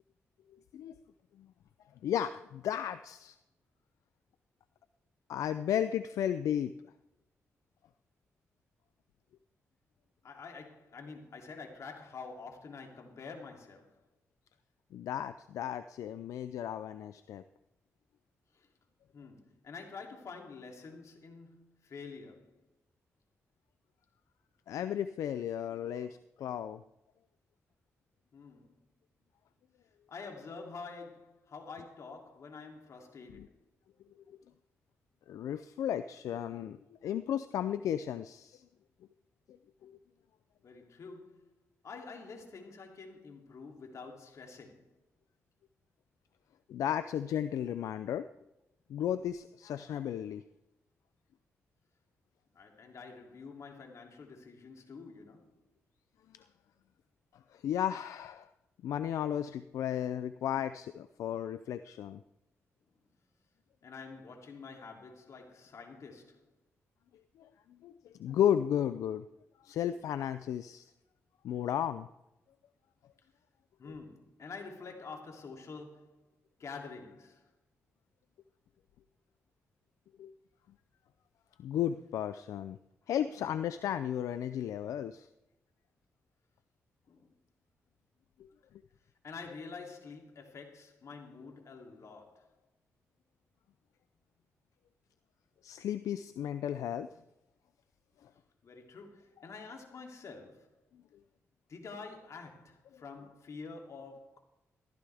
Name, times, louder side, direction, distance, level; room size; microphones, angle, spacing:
voice 1, 2.0-3.3 5.3-6.7 14.9-17.4 24.7-26.8 33.4-33.5 35.3-38.6 39.8-39.9 46.7-48.3 48.9-50.4 57.5-58.5 58.8-62.2 67.4-67.5 67.8-69.2 69.6-70.8 71.4-72.1 80.2-80.3 81.6-82.8 83.1-85.3 95.6-97.1, left 10 dB, 90° left, 0.4 m, -34 dB
voice 2, 10.2-14.0 18.5-18.7 19.1-22.7 28.3-28.8 30.1-33.6 40.6-41.5 41.8-45.0 52.5-55.6 63.0-63.2 63.8-66.5 73.8-76.3 76.6-77.5 83.0-83.1 87.1-87.3 89.2-92.6 98.3-100.8 101.7-104.4, left 4 dB, 70° left, 2.9 m, -48 dB
15.0 x 14.5 x 3.5 m
cardioid pair, 55°, 5 cm